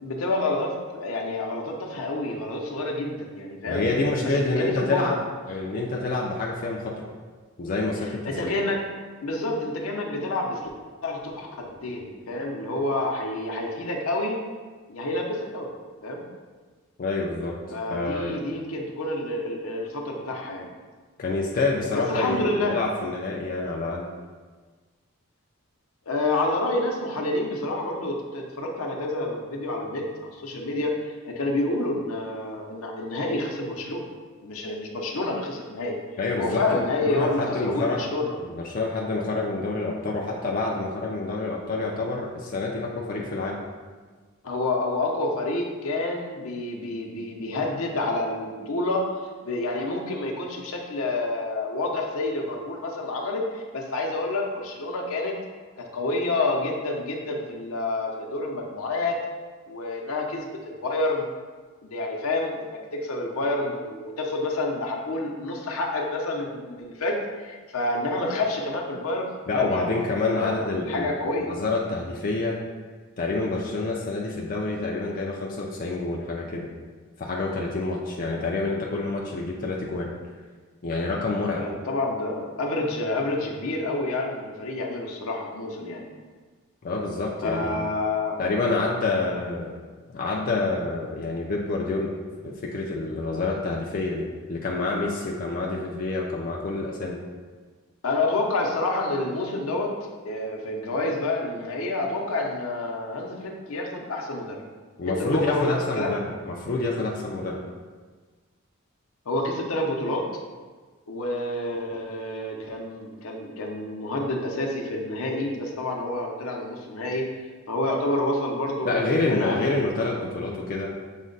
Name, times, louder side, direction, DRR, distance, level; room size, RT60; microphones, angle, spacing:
voice 1, 0.0-3.9 4.2-5.1 8.2-8.8 9.2-10.7 11.0-14.4 14.9-15.7 16.0-16.2 17.7-20.7 21.9-22.7 26.1-30.9 31.3-34.0 34.4-36.0 36.4-38.4 44.4-49.1 49.4-55.3 55.9-59.2 59.7-61.3 61.8-69.9 70.4-71.6 81.5-86.1 87.4-88.4 98.0-99.9 100.2-104.6 105.1-106.2 109.3-110.2 111.1-117.2 117.7-119.8, left 2 dB, 75° left, 0 dB, 0.7 m, -28 dB
voice 2, 3.7-7.1 7.6-8.5 17.0-17.6 17.9-18.4 21.2-24.1 36.2-36.6 37.0-38.1 38.3-43.6 69.5-71.1 71.5-72.6 73.2-76.7 77.2-80.1 80.8-81.6 86.8-87.9 88.4-89.7 90.1-92.1 92.4-97.2 105.0-107.6 118.8-120.9, left 3 dB, 40° left, -2 dB, 0.4 m, -27 dB
6.1 x 2.1 x 3.8 m, 1.4 s
head